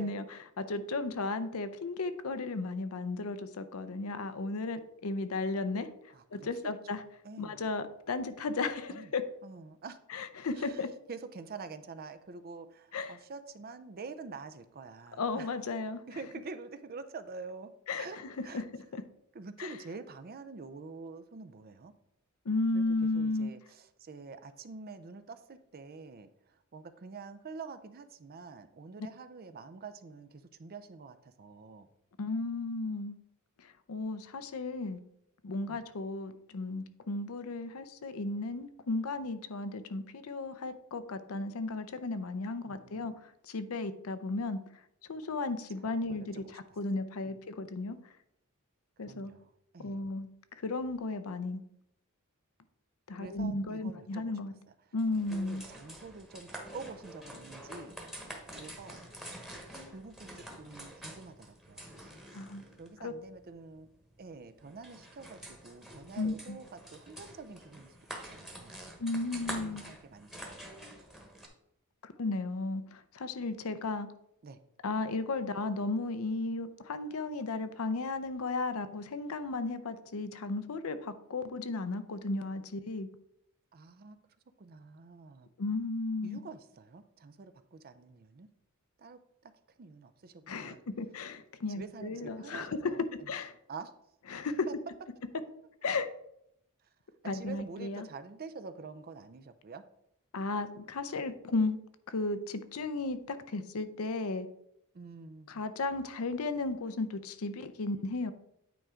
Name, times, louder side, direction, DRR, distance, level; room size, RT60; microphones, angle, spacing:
voice 1, 0.0-7.0 7.4-9.2 10.1-10.9 12.9-13.2 15.2-16.0 17.9-18.2 18.5-18.6 18.9-19.0 19.6-19.7 22.5-23.5 32.2-33.2 33.6-35.0 35.4-44.6 45.1-48.0 49.0-49.3 49.8-50.3 50.6-51.6 53.1-54.5 54.9-55.6 62.3-62.6 63.0-63.1 66.2-66.6 69.0-69.9 72.0-74.1 74.8-83.1 85.6-86.4 90.5-93.5 94.3-94.7 95.8-96.1 97.2-98.1 100.3-101.8 102.1-104.5 105.5-108.3, left 3 dB, 70° left, 12 dB, 0.6 m, -34 dB
voice 2, 6.1-6.7 7.2-7.6 8.9-9.1 9.4-10.0 10.5-15.5 16.1-17.7 18.0-18.2 18.4-18.6 19.3-21.9 22.7-31.9 35.7-35.8 42.6-43.1 46.1-46.6 47.2-47.4 49.1-50.0 53.1-54.4 55.3-58.0 58.6-59.0 59.9-62.0 62.8-63.9 64.2-68.8 69.4-70.6 74.4-74.6 83.7-84.2 84.6-85.5 86.2-88.5 89.0-89.5 89.8-90.8 91.7-93.3 93.7-93.9 94.7-94.8 97.3-99.8 104.9-105.6, right 4 dB, 45° right, 11 dB, 0.5 m, -47 dB
sound 1, 55.0-71.5, equal, ahead, 1.1 m, -47 dB
9.2 x 4.5 x 3.7 m, 0.78 s
head